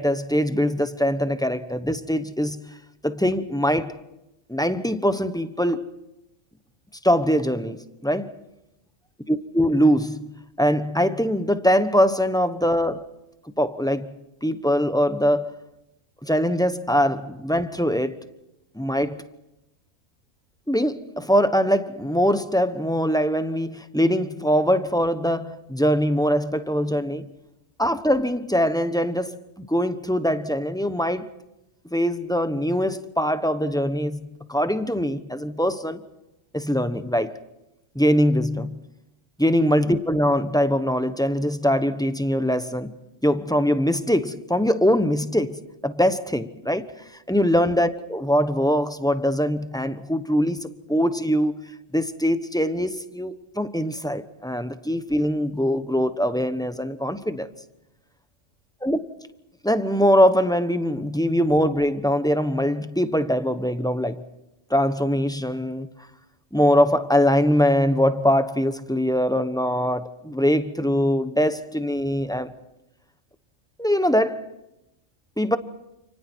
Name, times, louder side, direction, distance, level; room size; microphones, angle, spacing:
voice 1, 0.0-2.7 3.0-4.0 4.5-5.9 7.0-8.3 9.3-10.3 10.6-13.0 13.6-14.2 14.4-15.5 16.2-18.2 18.7-19.2 20.7-27.3 27.8-31.3 31.9-34.2 34.5-36.0 36.5-37.3 37.9-38.8 39.4-42.9 43.2-46.9 47.3-51.6 51.9-57.5 58.8-59.0 59.6-64.2 64.7-65.9 66.5-72.5 73.8-74.5 75.4-75.6, equal, 5° left, 1.0 m, -22 dB
29.5 x 29.5 x 4.6 m
omnidirectional pair, 1.4 m